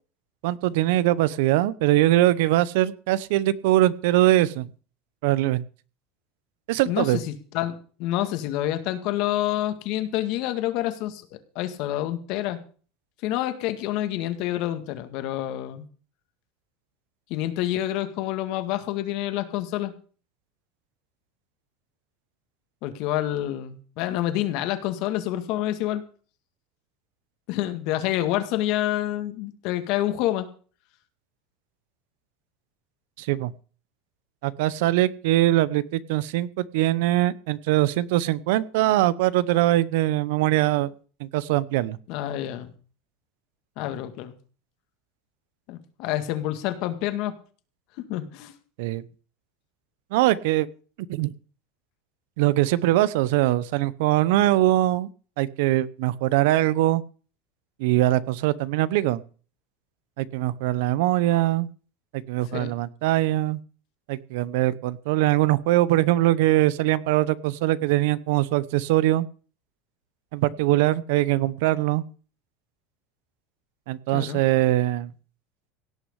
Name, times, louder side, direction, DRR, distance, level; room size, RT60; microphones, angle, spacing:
voice 1, 0.4-4.7 5.2-5.6 6.7-7.2 33.2-33.5 34.4-40.9 41.2-42.0 48.8-49.0 50.1-50.7 51.1-51.3 52.4-55.1 55.4-57.0 57.8-59.2 60.2-61.7 62.3-63.6 64.1-69.3 70.3-72.0 73.9-75.1, right 15 dB, 75° right, 19 dB, 0.9 m, -22 dB
voice 2, 6.9-11.3 11.6-12.6 13.2-15.9 17.3-19.9 22.8-26.0 27.5-30.5 42.1-42.7 43.8-44.3 45.7-47.3 48.0-48.5 62.5-62.7 74.1-74.4, left 13 dB, 50° left, 10 dB, 2.0 m, -28 dB
17.5 x 6.4 x 8.1 m, 0.40 s
cardioid pair, 165°, 0 cm